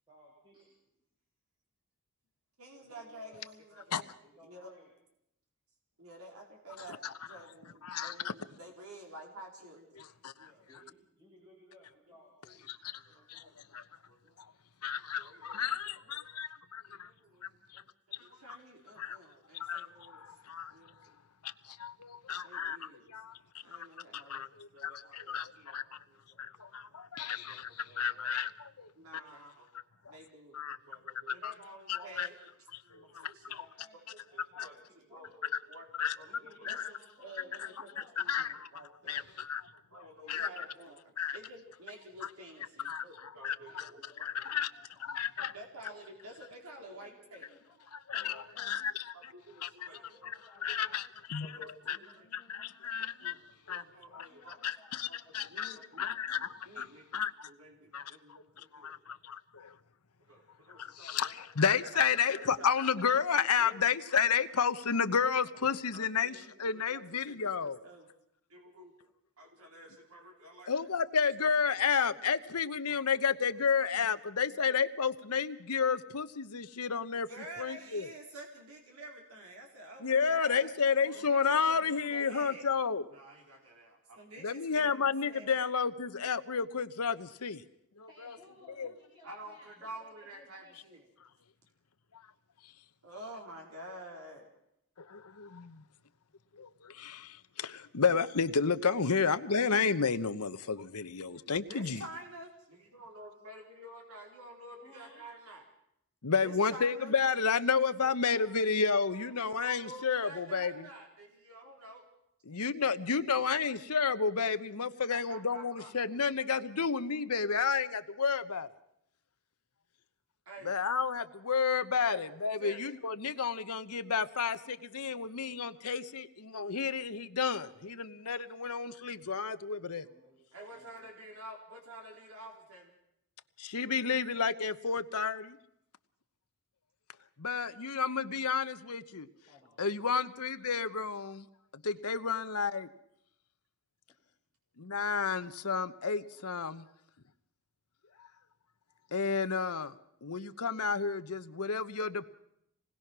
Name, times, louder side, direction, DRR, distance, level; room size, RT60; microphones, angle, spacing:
voice 1, 0.1-0.9 2.8-3.5 3.8-3.9 4.2-4.9 9.9-10.1 10.7-12.7 12.9-13.5 33.5-35.4 36.2-38.2 40.3-40.4 40.7-40.8 43.6-45.1 46.9-48.9 49.9-51.6 51.9-53.0 54.1-55.8 72.9-73.0 80.8-82.5 88.1-91.2 104.8-105.2 108.0-109.3 130.0-131.1 139.5-139.8 144.1-144.2, left 1 dB, 20° right, -4 dB, 6.0 m, -60 dB
voice 2, 2.6-4.1 4.4-4.7 6.0-7.7 8.0-9.8 10.4-10.7 14.1-14.4 15.2-15.9 17.0-17.5 18.1-20.2 20.7-21.0 21.7-21.8 22.4-23.1 23.6-28.4 29.0-29.7 30.1-32.4 32.7-33.5 33.9-34.0 34.3-34.8 35.1-39.3 39.9-41.0 41.3-44.5 45.4-47.5 48.2-48.6 49.1-50.8 51.4-52.3 53.2-53.4 53.7-54.6 55.1-56.4 56.6-57.1 57.5-59.0 60.2-61.3 61.7-63.9 65.5-68.1 68.5-69.0 69.4-70.8 71.4-72.3 72.9-73.2 73.9-74.1 77.3-80.7 81.1-81.4 81.7-82.6 83.1-85.6 89.2-91.0 93.0-94.5 101.6-105.7 106.4-107.1 109.4-112.0 115.1-115.9 120.5-120.8 122.1-122.2 122.6-122.8 125.1-125.8 130.5-132.9, right 1 dB, 75° right, 1 dB, 4.3 m, -50 dB
voice 3, 7.8-8.1 12.7-12.8 14.8-15.9 16.4-16.5 17.7-17.8 18.5-18.6 19.0-19.2 19.5-20.7 21.4-23.4 23.7-23.9 24.1-26.0 26.4-28.9 30.5-30.8 31.4-31.5 31.9-32.3 32.9-33.6 34.5-34.7 36.0-36.2 36.6-36.9 37.6-37.7 38.2-38.7 39.1-39.7 39.9-40.6 41.2-41.4 42.8-43.0 43.4-43.9 44.2-44.7 45.0-45.5 47.9-49.3 49.6-49.7 50.2-50.3 50.6-51.5 51.9-52.0 52.3-53.4 53.7-53.8 54.1-54.3 54.6-56.9 57.1-57.5 57.9-58.4 58.7-59.7 60.7-67.8 70.7-77.3 77.6-78.1 80.0-83.0 84.4-87.6 88.0-88.3 88.8-88.9 95.0-95.8 96.6-102.0 106.2-110.9 112.5-118.7 120.7-130.0 133.6-135.6 137.4-139.3 139.8-141.5 141.7-142.9 144.8-146.9 149.1-149.9 150.2-152.2, left 6 dB, 85° left, 12 dB, 1.0 m, -31 dB
26.5 x 20.0 x 6.1 m, 0.76 s
head